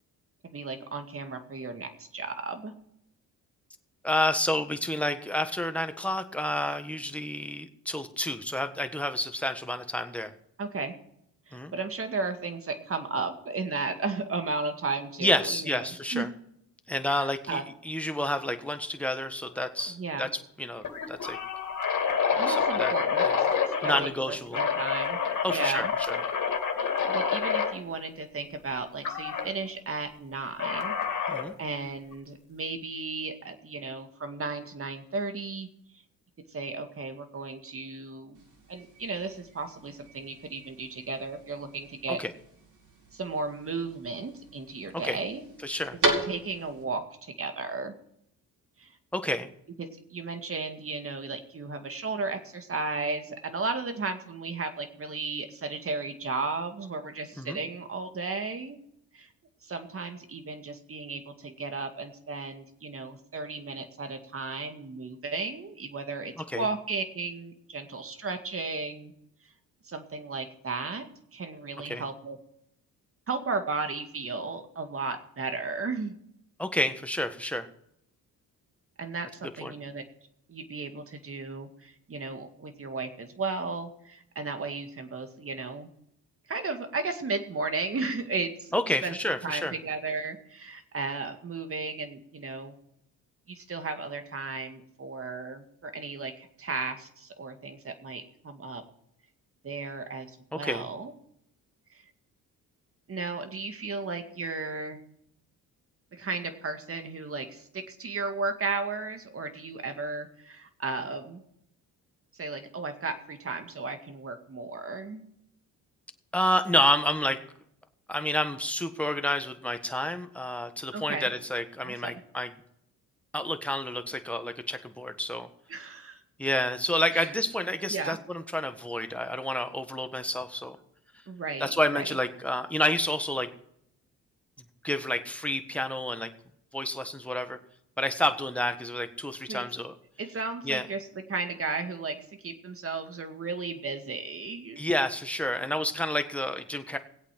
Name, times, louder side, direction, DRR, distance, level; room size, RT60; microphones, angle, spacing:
voice 1, 0.4-2.7 10.6-10.9 11.5-16.3 17.1-17.7 19.9-20.3 22.4-23.3 23.7-25.2 25.5-25.9 27.1-31.0 31.3-35.7 36.5-38.4 38.7-42.2 43.1-45.4 46.0-47.9 48.8-48.9 49.8-58.8 59.1-59.3 59.6-69.1 69.8-71.1 71.3-72.4 73.3-76.2 79.0-80.0 80.5-85.9 86.5-88.7 89.0-89.2 89.4-92.8 93.5-98.8 99.6-101.1 101.9-102.0 103.1-105.0 106.1-111.4 112.3-115.3 120.9-121.3 121.8-122.2 125.7-126.2 127.1-127.3 127.9-128.2 131.3-132.2 139.5-139.7 140.2-142.2 142.4-144.8, right 4 dB, 40° right, 7 dB, 2.1 m, -34 dB
voice 2, 4.0-10.3 11.5-11.7 15.2-16.3 16.9-17.6 17.8-21.4 22.5-22.9 23.3-23.4 23.8-24.6 25.4-26.2 31.3-31.5 42.2-42.3 45.0-45.2 45.6-46.0 49.1-49.5 57.4-57.6 66.4-66.6 71.9-72.0 76.6-77.7 79.6-79.7 88.7-89.7 100.5-100.9 116.3-117.4 118.1-122.5 123.3-125.5 126.4-130.8 131.6-133.5 134.8-136.3 136.7-137.6 138.0-139.9 140.6-140.8 144.8-147.0, left 1 dB, 5° left, 7 dB, 1.5 m, -29 dB
sound 1, 19.6-19.9 20.2-20.3 20.8-24.1 24.5-27.7 29.1-29.5 30.6-31.5, left 6 dB, 55° left, 2.9 m, -28 dB
sound 2, 38.3-46.8, right 2 dB, 55° right, 5.2 m, -36 dB
19.0 x 8.3 x 6.0 m, 0.74 s
cardioid pair, 75°, 35 cm